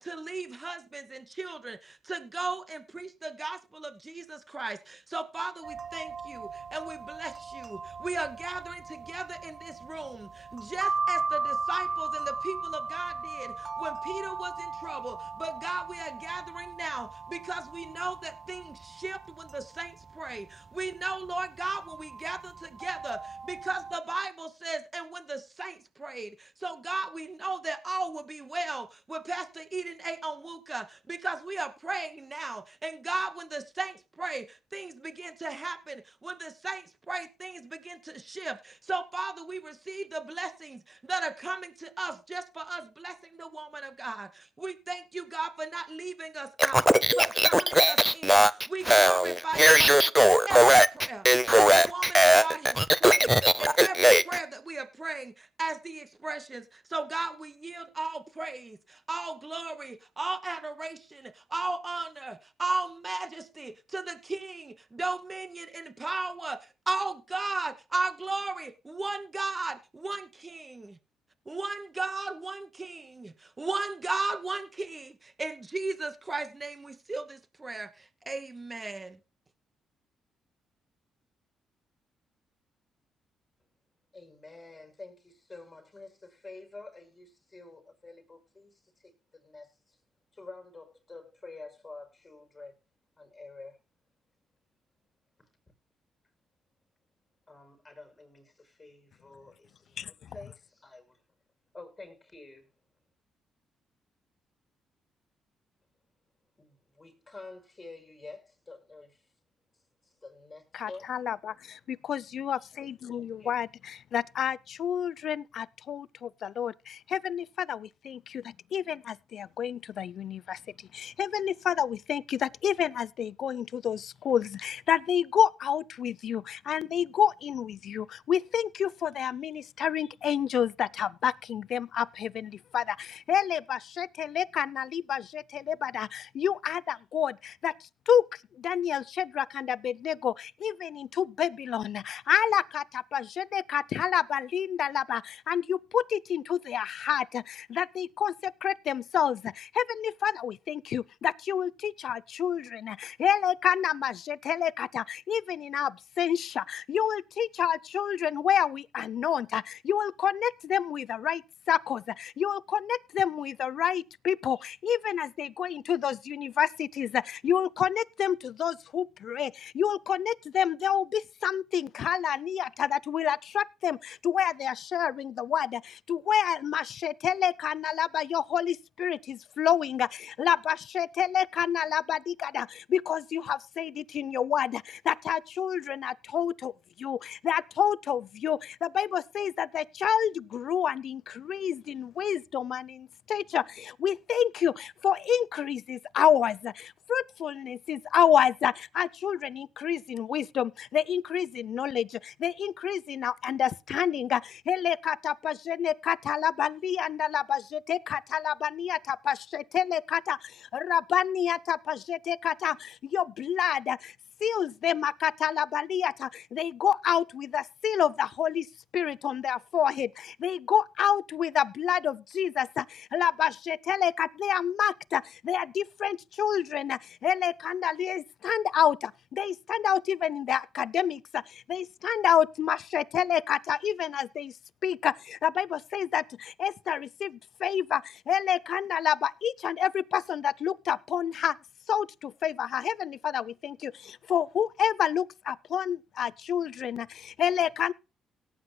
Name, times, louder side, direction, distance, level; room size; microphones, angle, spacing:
voice 1, 0.0-71.0 71.5-79.2, right 3 dB, 25° right, 2.3 m, -36 dB
sound 1, 5.6-23.9, right 4 dB, 40° right, 0.8 m, -37 dB
Speech, 46.6-54.4, equal, 5° right, 0.6 m, -20 dB
voice 2, 84.1-90.0 90.3-92.8 93.2-93.8 97.5-101.2 101.7-102.7 106.6-109.3 110.0-111.3 113.1-113.5, left 3 dB, 25° left, 5.8 m, -48 dB
voice 3, 110.7-120.6 120.9-137.7 138.1-161.4 161.7-186.7 187.0-214.2 214.4-218.7 218.9-234.5 234.8-241.6 241.9-247.9, left 9 dB, 65° left, 0.5 m, -28 dB
18.0 x 9.5 x 2.2 m
cardioid pair, 90°, 0 cm